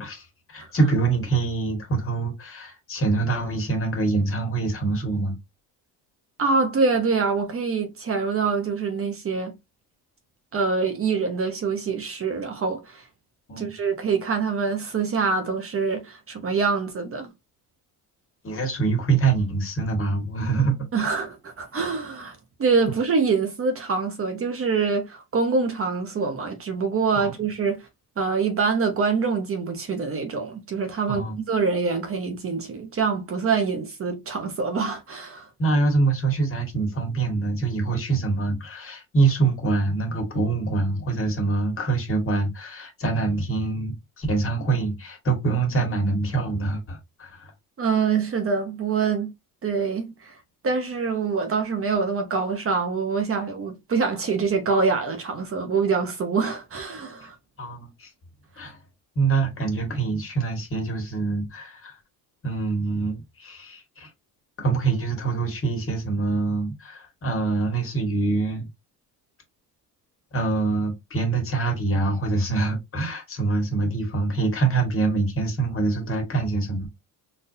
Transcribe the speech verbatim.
就比如你可以偷偷潜入到一些那个演唱会场所嘛。啊，对呀，对呀，我可以潜入到就是那些呃艺人的休息室，然后就哦，是可以看他们私下都是什么样子的。你这属于窥探隐私了吧？我这不是隐私场所，就是公共场所嘛，只不过哦就是呃一般的观众进不去的那种，就是他们哦，工作人员可以进去，这样不算隐私场所吧？那要这么说，确实还挺方便的。就以后去什么艺术馆、那个博物馆或者什么科学馆、展览厅、演唱会都不用再买门票了。嗯，是的，不过对，但是我倒是没有那么高尚，我我想我不想去这些高雅的场所，我比较俗。啊，那感觉可以去那些就是，嗯，可不可以就是偷偷去一些什么，呃，类似于呃别人的家里啊，或者是什么什么地方，可以看看别人每天生活的时候都在干些什么。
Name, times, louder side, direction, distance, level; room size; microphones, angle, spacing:
voice 1, 0.0-5.4 13.5-13.8 18.4-21.1 27.1-27.3 31.1-31.4 35.6-47.5 57.6-58.1 58.6-58.8 59.1-62.0 62.4-64.1 64.6-68.6 70.3-76.9, right 3 dB, 35° left, 1.5 m, -25 dB
voice 2, 6.4-9.5 10.5-13.0 13.6-17.3 20.9-27.9 28.2-35.5 47.8-49.3 49.6-50.4 50.6-57.4, right 5 dB, 35° right, 0.8 m, -25 dB
4.0 x 2.6 x 2.6 m
cardioid pair, 110°, 37 cm